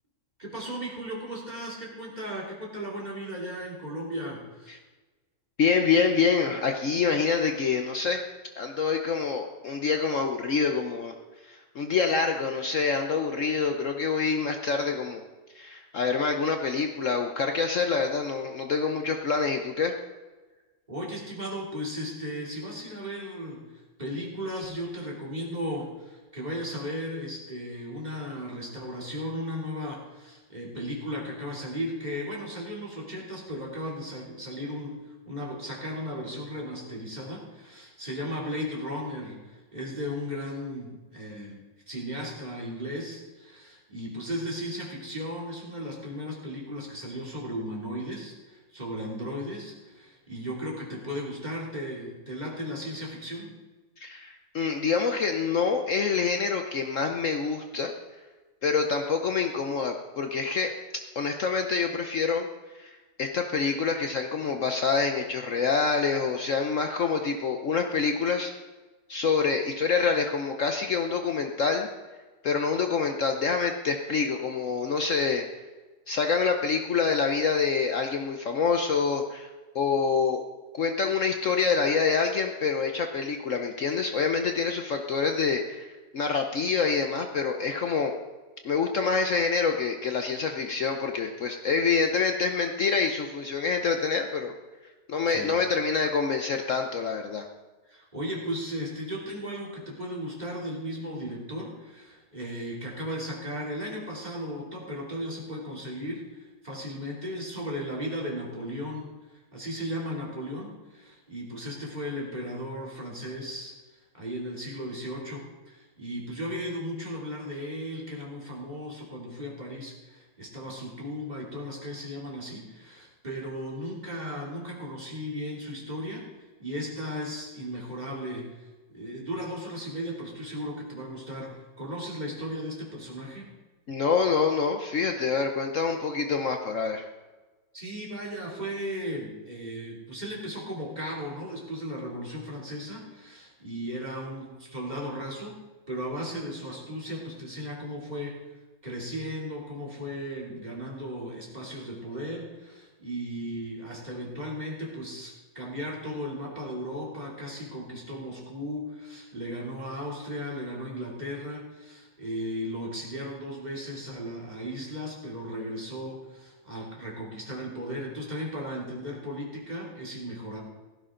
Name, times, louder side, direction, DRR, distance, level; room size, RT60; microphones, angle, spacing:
voice 1, 0.4-4.7 20.9-35.0 35.2-41.6 41.9-53.5 95.3-95.5 97.8-109.1 109.5-113.7 114.1-126.2 126.6-128.6 128.9-133.5 137.7-145.6 145.9-148.4 148.8-170.6, equal, 25° right, -4 dB, 3.3 m, -36 dB
voice 2, 5.6-8.2 8.6-11.1 11.4-15.2 15.5-19.9 54.0-57.9 58.6-60.7 61.2-62.5 62.8-68.5 69.1-71.9 72.4-75.4 76.1-79.5 79.7-80.4 80.7-88.1 88.6-94.5 95.1-97.5 133.9-137.0, left 5 dB, 55° left, 4 dB, 1.1 m, -26 dB
17.0 x 15.0 x 3.9 m, 1.2 s
omnidirectional pair, 1.7 m